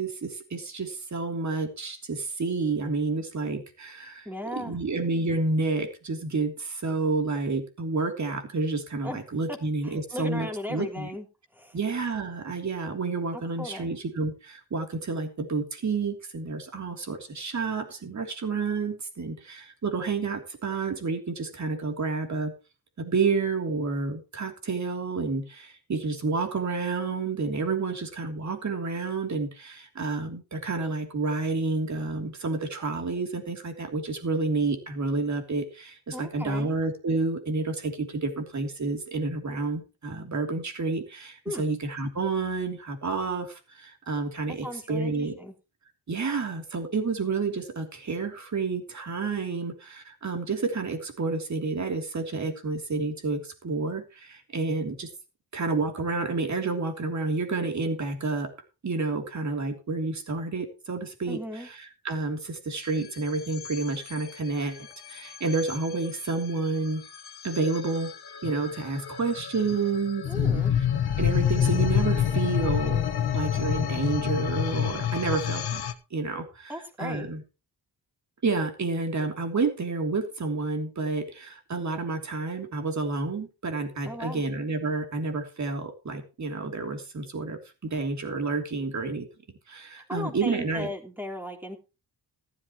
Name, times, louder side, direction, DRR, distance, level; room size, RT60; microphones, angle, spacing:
voice 1, 0.0-4.3 4.5-11.1 11.7-22.5 23.0-45.4 46.1-55.1 55.5-58.5 58.8-67.0 67.4-68.1 68.4-70.6 71.2-73.0 73.3-75.9 76.1-76.7 77.0-77.4 78.4-89.3 89.7-90.9, right 3 dB, 40° right, 5 dB, 3.1 m, -30 dB
voice 2, 4.2-4.8 9.0-9.2 9.5-9.6 9.8-11.3 11.5-11.8 13.3-13.9 36.1-36.8 41.4-41.6 44.5-45.5 61.3-61.7 70.2-70.7 76.7-77.3 84.0-84.4 90.1-91.8, left 1 dB, 5° right, 4 dB, 3.2 m, -37 dB
sound 1, 62.8-75.9, left 9 dB, 60° left, 1.4 m, -29 dB
14.5 x 12.5 x 3.0 m, 0.30 s
cardioid pair, 105°, 43 cm